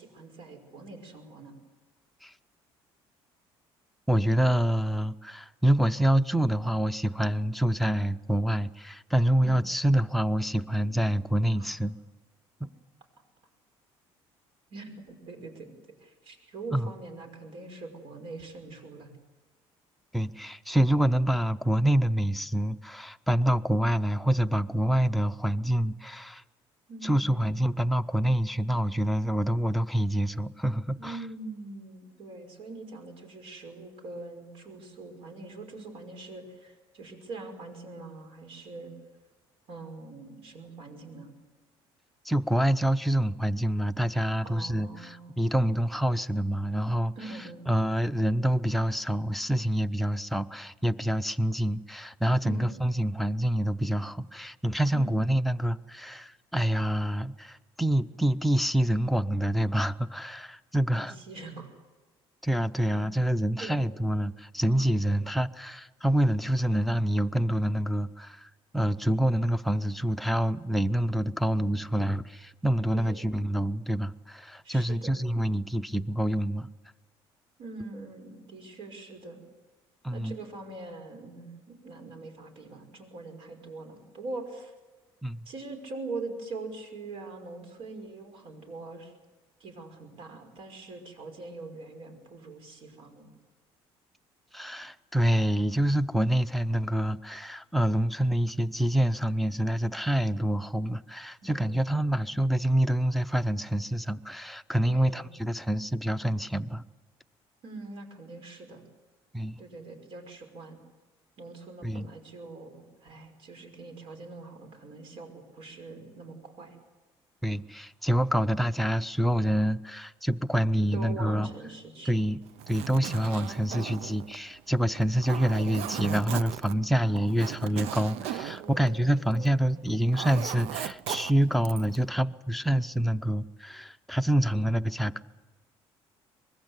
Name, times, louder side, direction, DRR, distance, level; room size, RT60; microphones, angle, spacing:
voice 1, 0.0-1.6 9.4-9.6 11.6-11.8 14.7-15.7 16.0-19.1 26.9-28.0 31.0-38.9 39.7-41.3 44.1-45.3 47.2-47.7 52.4-52.8 54.9-55.2 60.9-61.7 62.9-63.1 63.6-63.8 65.0-65.3 72.9-73.3 74.6-75.2 77.6-79.4 80.1-84.7 85.4-89.1 89.6-93.3 101.4-101.9 104.9-105.3 107.6-108.8 109.6-110.8 111.4-116.8 120.9-122.3 128.6-129.5, right 3 dB, 65° right, 6 dB, 5.6 m, -43 dB
voice 2, 4.1-11.9 12.6-12.7 16.7-16.9 20.1-26.4 27.0-31.1 42.2-47.1 47.7-61.1 62.4-76.7 80.0-80.3 85.2-85.5 94.5-106.8 109.3-109.6 111.8-112.1 117.4-121.5 122.1-122.4 122.7-135.2, right 1 dB, ahead, 8 dB, 0.7 m, -27 dB
Zipper (clothing), 122.5-129.6 129.9-132.0, right 11 dB, 80° right, 0.8 m, -37 dB
24.0 x 21.0 x 8.1 m, 1.3 s
cardioid pair, 140°, 10 cm